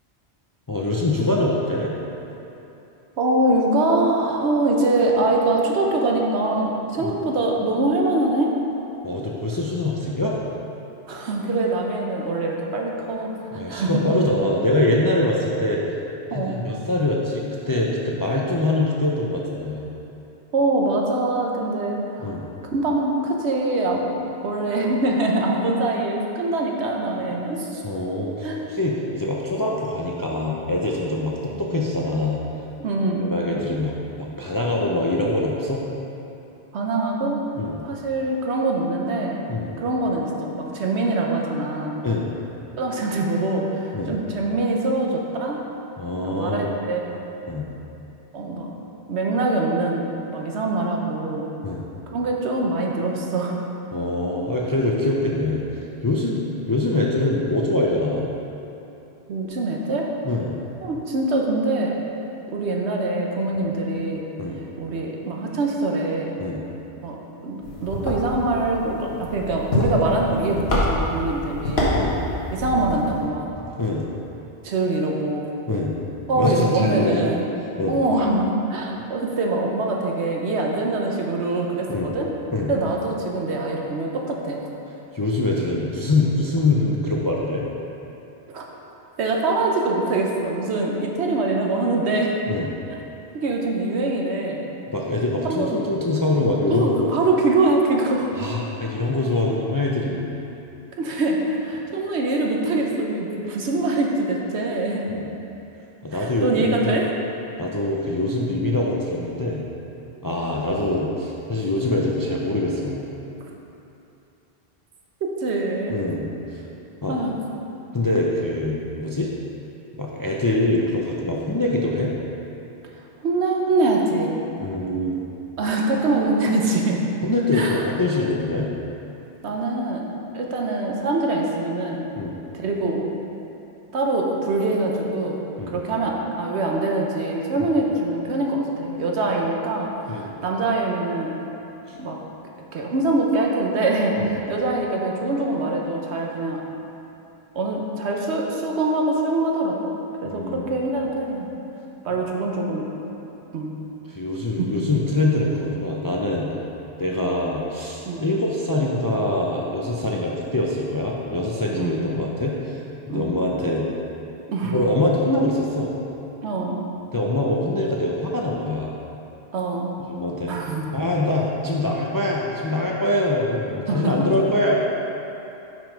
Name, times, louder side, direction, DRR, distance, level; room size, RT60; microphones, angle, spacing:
voice 1, 0.7-2.0 7.0-7.1 9.0-10.4 13.5-15.8 16.3-19.8 22.2-22.5 27.8-32.4 33.2-35.8 37.6-37.8 39.5-39.8 42.0-42.3 43.9-44.1 46.0-46.7 47.5-47.7 51.6-51.8 53.9-55.6 56.0-58.3 60.2-60.5 63.6-63.7 64.4-64.6 66.4-66.6 71.9-72.2 73.5-74.1 75.7-75.9 76.3-77.2 77.8-78.0 81.9-82.1 82.5-82.7 85.1-87.7 92.5-92.7 94.9-97.1 98.4-100.3 105.1-105.3 106.0-106.9 107.6-109.6 110.2-113.0 115.9-116.6 117.0-117.1 117.9-119.3 120.0-122.1 124.6-125.2 127.2-128.7 132.2-132.4 135.6-135.8 140.1-140.3 141.9-142.0 150.2-150.7 154.1-156.5 157.0-162.8 163.1-163.9 164.7-165.9 167.1-168.9 170.1-170.5 170.9-174.8, left 2 dB, 35° left, -2 dB, 0.3 m, -24 dB
voice 2, 3.2-8.5 11.1-14.0 16.3-16.6 20.5-22.4 22.7-24.0 24.4-27.8 28.4-28.6 31.5-31.6 32.8-33.2 36.7-37.4 37.8-39.4 39.8-42.0 42.8-45.6 46.2-47.2 48.3-48.7 49.1-51.5 52.1-53.6 59.3-60.1 60.8-62.0 62.5-64.2 64.8-66.4 67.0-67.2 67.4-72.0 72.5-73.5 74.6-75.4 76.3-77.4 77.9-82.3 82.7-84.6 88.5-88.6 89.2-92.3 93.3-94.7 95.4-95.8 96.7-98.3 101.0-105.0 106.1-107.1 115.2-116.0 117.1-117.4 123.2-124.4 125.6-127.1 127.5-127.9 129.4-130.0 130.3-132.0 132.5-133.1 133.9-135.4 135.7-141.4 142.0-142.2 142.7-146.6 147.6-149.9 150.2-151.5 152.0-152.9 153.5-153.8 154.6-154.8 158.1-158.2 161.7-162.0 163.1-163.2 164.5-164.8 166.4-166.8 169.5-169.9 170.5-170.9 173.9-174.3, right 2 dB, 80° right, 0 dB, 1.1 m, -23 dB
sound 1, 67.6-73.2, left 1 dB, 65° left, 1.6 m, -26 dB
6.0 x 5.4 x 5.0 m, 2.9 s
omnidirectional pair, 1.1 m